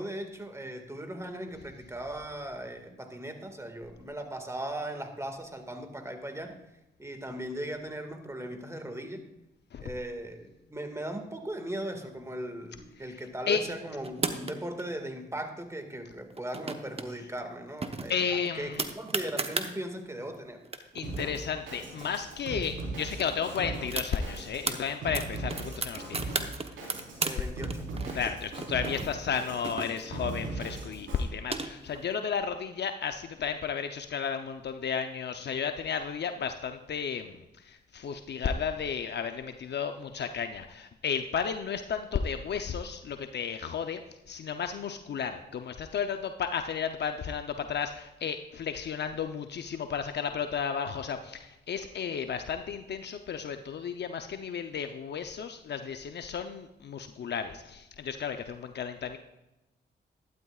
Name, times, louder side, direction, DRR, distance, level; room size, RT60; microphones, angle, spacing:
voice 1, 0.0-6.6 7.0-9.3 9.8-20.6 27.2-27.9, right 1 dB, 15° right, 6 dB, 1.9 m, -38 dB
sound 1, 14.0-14.8 16.3-17.1 17.4-17.5 17.8-19.7 20.3-20.4 20.6-22.5 22.8-22.9 23.1-24.8 25.1-27.4 27.6-30.2 31.1-32.0, right 3 dB, 30° right, 1.0 m, -35 dB
voice 2, 18.1-18.9 20.9-26.4 28.1-44.0 44.3-59.2, left 7 dB, 60° left, 7 dB, 0.7 m, -33 dB
Drum kit, 21.0-31.2, right 2 dB, 85° right, 4.0 m, -39 dB
12.5 x 12.0 x 2.4 m, 0.96 s
supercardioid pair, 60°, 20 cm